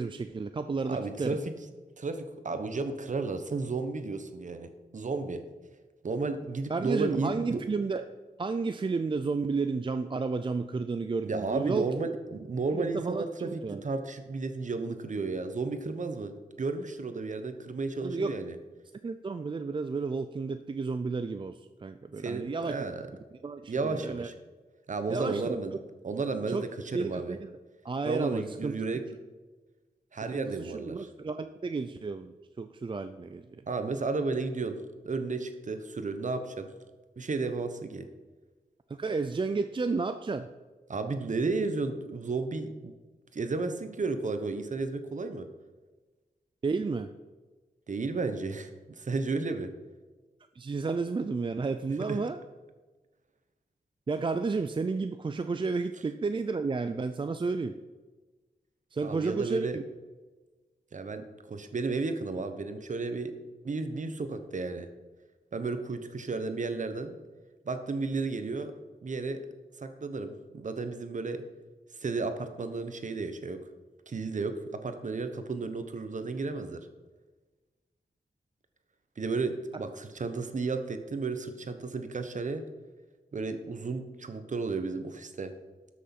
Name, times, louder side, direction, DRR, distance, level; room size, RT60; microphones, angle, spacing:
voice 1, 0.0-1.4 6.7-8.0 8.4-11.9 12.7-13.8 18.0-18.4 19.0-22.8 23.4-24.3 25.1-25.6 26.5-26.7 26.9-27.5 27.8-28.7 30.3-33.6 39.0-40.5 46.6-47.1 50.6-52.4 54.1-57.8 58.9-59.8, right 4 dB, 35° right, 9 dB, 0.5 m, -32 dB
voice 2, 0.9-1.5 2.0-5.4 6.0-7.6 11.2-18.6 22.2-23.1 23.7-24.3 24.9-25.7 26.0-27.4 28.0-29.0 30.1-31.1 33.7-36.7 37.2-38.1 40.9-42.9 43.3-45.5 47.9-49.7 52.1-52.2 59.0-59.8 60.9-63.3 63.6-64.9 65.5-67.2 67.6-68.7 69.0-69.4 69.8-71.4 71.9-73.6 74.1-76.9 79.2-82.6 83.3-85.5, right 3 dB, 55° right, 8 dB, 1.1 m, -33 dB
12.5 x 6.5 x 6.0 m, 1.3 s
wide cardioid pair, 105°, 15 cm